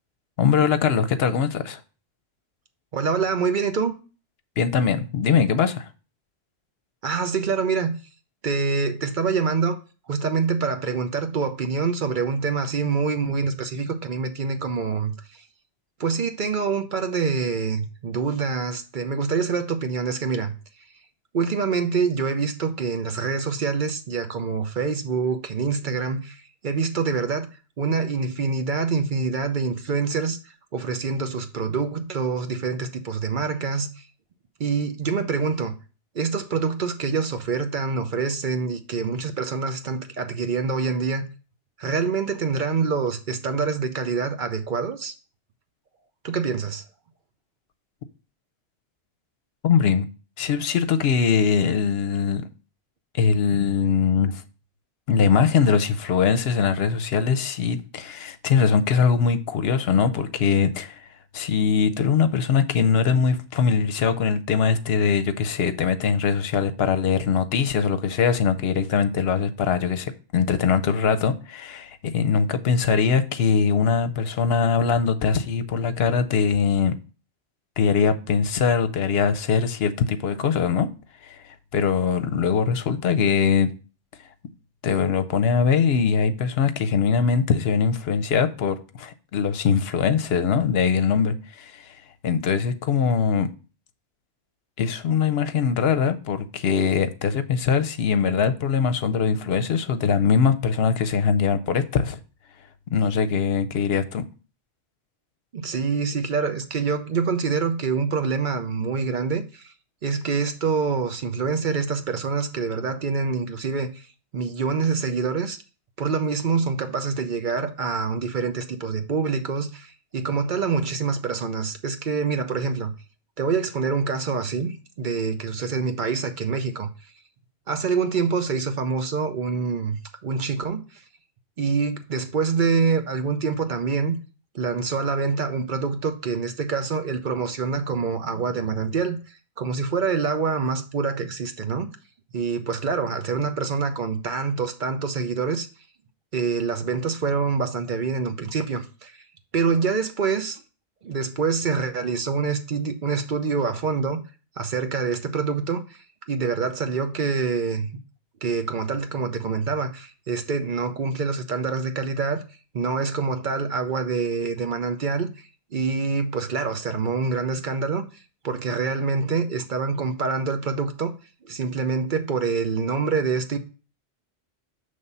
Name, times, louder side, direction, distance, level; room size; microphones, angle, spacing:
voice 1, 0.4-1.8 4.6-5.9 49.6-50.1 50.4-52.5 53.1-54.4 55.1-61.0 61.3-76.9 77.8-80.9 81.2-83.7 84.8-91.9 92.2-93.5 94.8-102.2 102.9-104.2, left 6 dB, 70° left, 0.9 m, -22 dB
voice 2, 2.9-3.9 7.0-8.0 8.4-9.8 10.1-15.4 16.0-20.5 21.3-27.5 27.8-34.0 34.6-35.7 36.1-41.3 41.8-45.1 46.2-46.8 105.5-109.7 110.0-114.1 114.3-115.6 116.0-122.9 123.4-126.9 127.7-130.0 130.2-131.0 131.6-134.2 134.5-141.9 142.3-145.7 146.3-149.1 149.5-150.6 151.0-154.2 154.6-157.9 158.4-162.4 162.7-168.0 168.4-171.1 171.4-173.6, right 5 dB, 55° right, 0.7 m, -26 dB
7.0 x 3.3 x 5.4 m
omnidirectional pair, 1.1 m